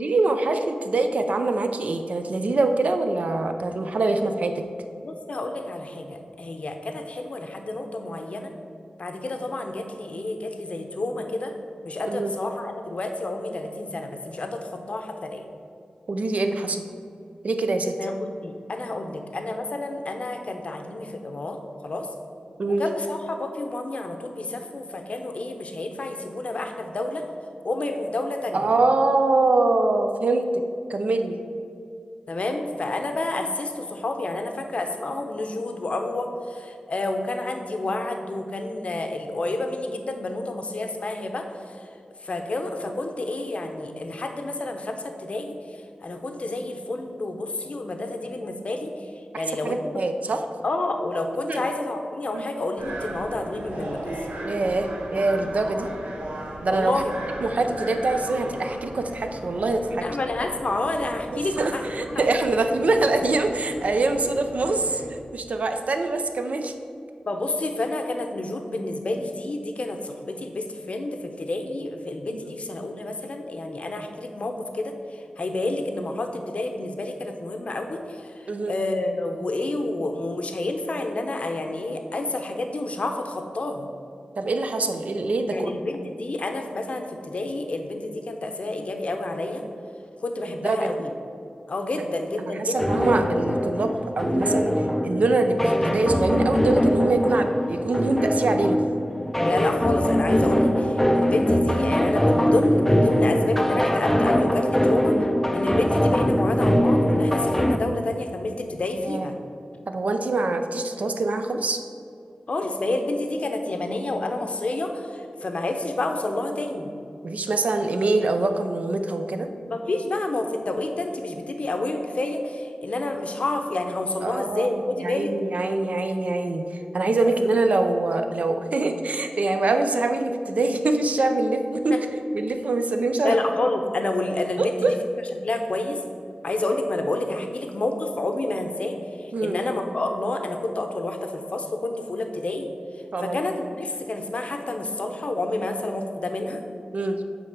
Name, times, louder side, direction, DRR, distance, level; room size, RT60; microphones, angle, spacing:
voice 1, 0.0-4.6 12.1-12.3 16.1-16.8 17.4-18.0 22.6-22.8 28.5-30.6 30.9-31.4 49.6-50.4 51.5-51.6 52.3-52.4 54.4-55.9 56.6-56.9 57.4-60.0 61.3-65.0 65.3-66.7 72.3-72.4 78.5-78.7 84.4-85.7 90.6-91.0 92.0-98.8 109.1-109.3 109.9-111.8 117.2-119.5 124.2-132.0 132.3-133.3 134.6-134.9 139.3-139.6 143.1-143.4 146.9-147.2, right 2 dB, 60° right, 6 dB, 0.6 m, -24 dB
voice 2, 5.0-8.5 9.0-11.5 11.8-15.5 18.0-21.6 21.8-22.1 22.7-27.2 27.6-28.7 32.3-41.4 42.2-45.5 46.0-48.9 49.4-49.8 50.6-54.1 56.7-57.1 60.0-61.8 62.2-62.3 67.3-83.9 85.5-89.6 90.2-91.1 91.7-92.8 99.4-105.1 105.5-109.3 109.7-109.8 112.5-116.9 119.7-125.3 131.9-132.0 133.2-134.6 135.4-136.0 136.4-139.0 139.4-142.7 143.2-146.6, left 2 dB, 55° left, 5 dB, 0.7 m, -29 dB
sound 1, 52.8-65.1, right 1 dB, 80° right, 1.1 m, -37 dB
sound 2, 92.8-107.8, equal, 10° left, 0.5 m, -22 dB
8.8 x 3.5 x 6.5 m, 2.4 s
wide cardioid pair, 115°, 3 cm